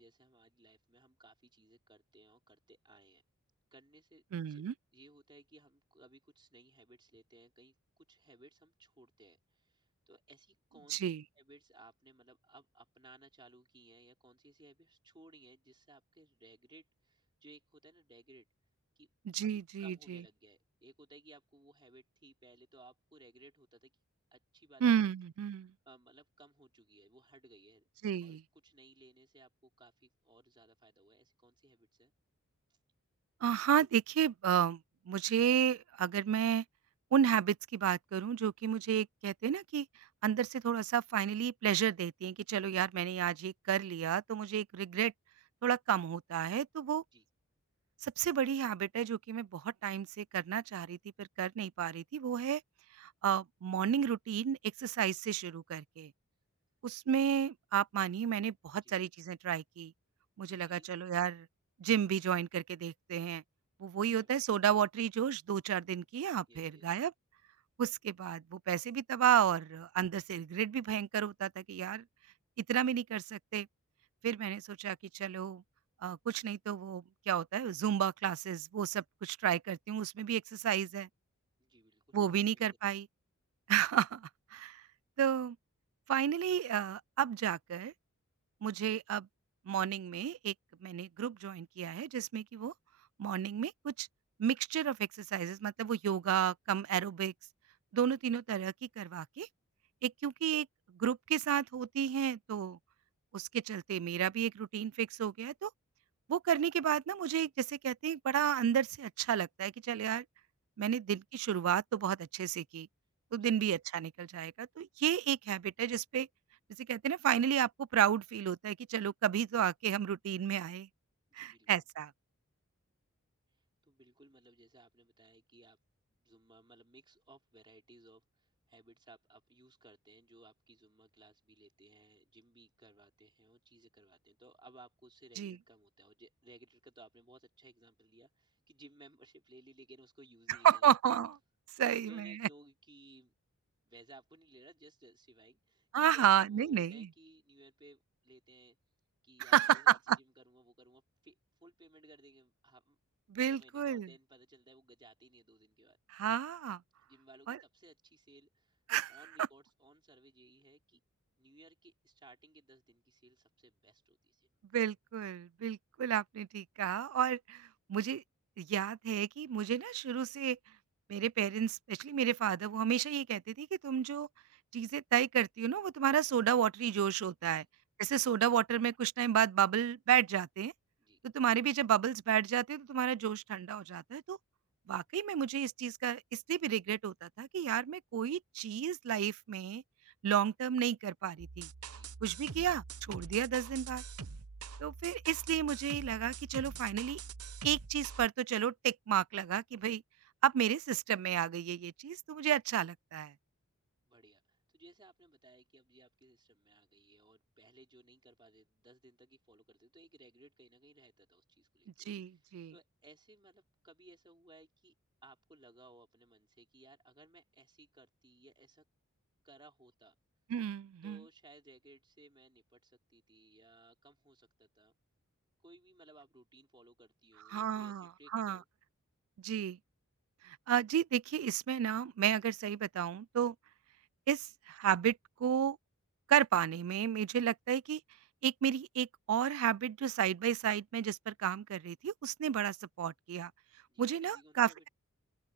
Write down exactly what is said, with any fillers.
जैसे हमारी लाइफ में हम काफ़ी चीज़ें करते हैं और करते आए हैं। करने से सिर्फ हुँ, ये होता है कि हम कभी कुछ नई हैबिट्स लेते हैं, कहीं कुछ हैबिट्स हम छोड़ते हैं। तो ऐसी कौन सी जी। हैबिट्स आपने मतलब अब अपनाना चालू की हैं, या कौन सी ऐसी हैबिट्स छोड़ी हैं जिससे आपके रेग्रेट, जो एक होता है ना रेग्रेट, कि जी, अब जी, कम जी। होने लग गया है। एक होता है कि आपको वो हैबिट थी पहले, तो आपको रेग्रेट होता था कि अच्छी बात है कि हुँ, हुँ। अ, मतलब कम हो चुकी है, वो हट गई है, और जी। कुछ नई लेने से आपको काफ़ी और ज़्यादा फ़ायदा हुआ है। ऐसी कौन-सी हैबिट्स हैं? अ, हाँ, देखिए अ, मुझे अगर मैं उन हैबिट्स की बात करूँ जो कि मुझे कहते हैं ना कि अंदर से थोड़ा-सा फाइनली प्लेज़र देती हैं कि चलो यार मैंने आज ये कर लिया तो मुझे एक रिग्रेट थोड़ा कम होता है। तो वो जी, सबसे बड़ी हैबिट है जो कि मैं बहुत टाइम से करना चाह रही थी पर कर नहीं पा रही थी, वो है अ, मॉर्निंग रूटीन एक्सरसाइज़ से शुरू करके। उसमें आप मानिए मैंने बहुत जी, सारी चीज़ें ट्राई की। मुझे लगा जी, चलो यार जिम भी जॉइन करके देखते हैं। वो वही हाँ, होता है सोडा वाटरी जोश दो चार दिन किया यस, फिर यस, गायब। उसके बाद वो पैसे भी तबाह और अंदर से रिग्रेट भी भयंकर होता था कि यार इतना भी नहीं कर सकते। फिर मैंने सोचा कि चलो अ, कुछ नहीं तो वो क्या होता है ज़ुम्बा क्लासेस वो सब कुछ ट्राई करती हूँ, उसमें भी एक्सरसाइज़ है। जी, बिल्कुल, वो भी नहीं कर बिल्कुल, पाई। तो फाइनली अ, अब जाकर मुझे अब मॉर्निंग में एक मैंने ग्रुप जॉइन किया है जिसमें कि वो मॉर्निंग में कुछ मिक्सचर ऑफ एक्सरसाइजेस मतलब वो योगा कम एरोबिक्स दोनों तीनों तरह की करवा के एक क्योंकि एक ग्रुप के साथ होती हैं तो उसके चलते मेरा भी एक रूटीन फिक्स हो गया है तो वो करने के बाद ना मुझे एक जैसे कहते हैं बड़ा अंदर से अच्छा लगता है कि चल यार मैंने दिन की शुरुआत तो बहुत अच्छे से की, तो जी, दिन भी अच्छा निकल जाएगा। तो ये एक हैबिट है जिस पे जिसे कहते हैं ना फाइनली आपको प्राउड फील होता है कि चलो कभी तो आके हम रूटीन में आए, जी, बिल्कुल। ऐसा। तो बिल्कुल मतलब जैसे आपने बताया कि आप ज़ुम्बा मतलब mix of varieties of habits आप आप यूज़ करते हैं, जो आपकी ज़ुम्बा क्लास भी लेते हैं, जिम भी करवाते हैं और चीज़ें करवाते हैं। तो अब आपको उससे जी। रेगरेट कम होता है, और जे रेगरेट का तो आपने बहुत अच्छा एग्ज़ाम्पल दिया कि जिम मेंबरशिप ले ली लेकिन उसको यूज़ ही नहीं किया। सही मैंने में। लोग की वैसे आपको नहीं ले रहा, जस्ट जस्टिफाइंग कि हाँ, बहुत हाँ, लोग वो नहीं, होते हैं नहीं। कि न्यू ईयर पे लेते हैं कि यार मैं इस बार से जिम करूंगा, वो करूंगा, फुल पेमेंट कर देंगे हम छह महीने में, और बिल्कुल, देन पता चलता है वो ग- जाते ही नहीं है दो दिन के बाद। हाँ जिम वालों की और सबसे अच्छी सेल ऑन रिकॉर्ड्स ऑन सर्वे यही है कि न्यू ईयर के स्टार्टिंग के दस दिन की सेल सबसे बेस्ट होती है जिम। बिल्कुल, बिल्कुल आपने ठीक कहा और मुझे याद है कि मुझे ना शुरू से मेरे पेरेंट्स स्पेशली मेरे फादर वो हमेशा ये कहते थे कि तुम जो चीज़ें तय करती हो ना वो तुम्हारा सोडा वाटरी जोश होता है। जैसे सोडा वाटर में कुछ टाइम बाद बबल बैठ जाते हैं, जी, तो तुम्हारे भी जब बबल्स बैठ जाते हैं तो तुम्हारा जोश ठंडा हो जाता है। तो वाक़ई में मुझे इस चीज़ का इसलिए भी रिग्रेट होता था कि यार मैं कोई चीज़ लाइफ़ में लॉन्ग टर्म नहीं कर पा रही थी। जी, कुछ भी किया, छोड़ दिया दस दिन बाद। तो फिर इसलिए मुझे लगा कि चलो फाइनली एक चीज़ पर तो चलो टिक मार्क लगा कि भई अब मेरे सिस्टम में आ गई है ये चीज़ तो मुझे अच्छा लगता है। बढ़िया। तो जैसे आपने बताया कि अब ये आपके सिस्टम में आ गई है, और पहले जो नहीं कर पाते दस दिन तक ही फॉलो करते थे, तो एक रेगरेट कहीं ना कहीं रहता था उस चीज़ को लेके। जी, जी। तो ऐसे मतलब कभी ऐसा हुआ है कि आपको लगा हो अपने मन से कि यार अगर मैं ऐसी करती या ऐसा करा होता, हुँ, तो हुँ। शायद रेगेट से मैं निपट सकती थी या कम हो सकता था। कोई भी मतलब आप रूटीन फॉलो करती हो या कोई ऐसी हाँ, ट्रिक्स हाँ। हो? जी। अ, जी देखिए इसमें ना मैं अगर सही बताऊँ तो इस हैबिट को कर पाने में मुझे लगता है कि एक मेरी एक और हैबिट जो साइड बाय साइड मैं जिस पर काम कर रही थी, उसने बड़ा सपॉर्ट किया। जी, मुझे ना ऐसी कौन सी काफ़ी हैबिट?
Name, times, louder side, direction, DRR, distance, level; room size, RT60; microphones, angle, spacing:
voice 1, 0.0-3.2 3.7-4.6 4.9-7.7 8.1-11.0 11.3-18.5 19.0-19.1 19.4-23.9 24.3-24.9 25.9-27.9 28.2-32.1 47.1-47.2 58.8-58.9 60.5-60.9 63.9-64.3 66.5-66.9 81.6-82.6 110.9-111.0 113.4-113.6 121.4-121.7 123.8-125.8 126.2-140.9 141.8-143.3 143.8-148.8 149.2-151.3 151.6-153.0 153.5-156.0 157.0-158.8 159.1-161.0 161.4-164.5 181.0-181.2 191.9-192.1 204.0-214.9 215.2-218.8 219.4-220.1 221.0-224.9 225.6-228.6 243.9-244.9, right 2 dB, 20° right, 4.8 m, -60 dB
voice 2, 4.3-4.7 10.9-11.2 19.3-20.2 24.8-25.7 28.0-28.4 33.4-34.8 35.1-36.6 37.1-39.9 40.2-45.1 45.6-47.0 48.0-52.6 53.0-56.1 56.8-59.9 60.4-61.5 61.8-63.4 63.8-67.1 67.8-72.0 72.6-73.7 74.2-75.6 76.0-81.1 82.1-83.1 83.7-84.8 85.2-85.6 86.1-87.9 88.6-89.3 89.7-90.5 90.8-92.7 93.2-94.1 94.4-97.3 97.9-99.5 100.0-100.7 100.9-102.8 103.3-105.7 106.3-110.2 110.8-112.9 113.3-116.3 116.8-120.9 121.4-122.1 135.4-135.6 140.5-141.4 141.8-142.4 145.9-147.1 149.5-150.2 153.3-154.1 156.1-156.8 157.5-157.6 158.9-159.1 164.7-168.2 168.6-170.6 171.1-174.3 174.7-177.7 178.0-180.7 181.2-184.4 184.9-189.8 190.2-191.7 192.2-194.0 194.8-197.2 197.6-200.0 200.4-203.3 212.1-212.7 220.5-221.2 227.5-228.6 229.4-229.8 230.4-233.5 234.3-235.8 236.3-238.0 238.4-243.5 244.0-244.9, right 9 dB, 70° right, 0.3 m, -32 dB
sound 1, 191.4-198.2, right 5 dB, 90° right, 0.9 m, -45 dB
open air
head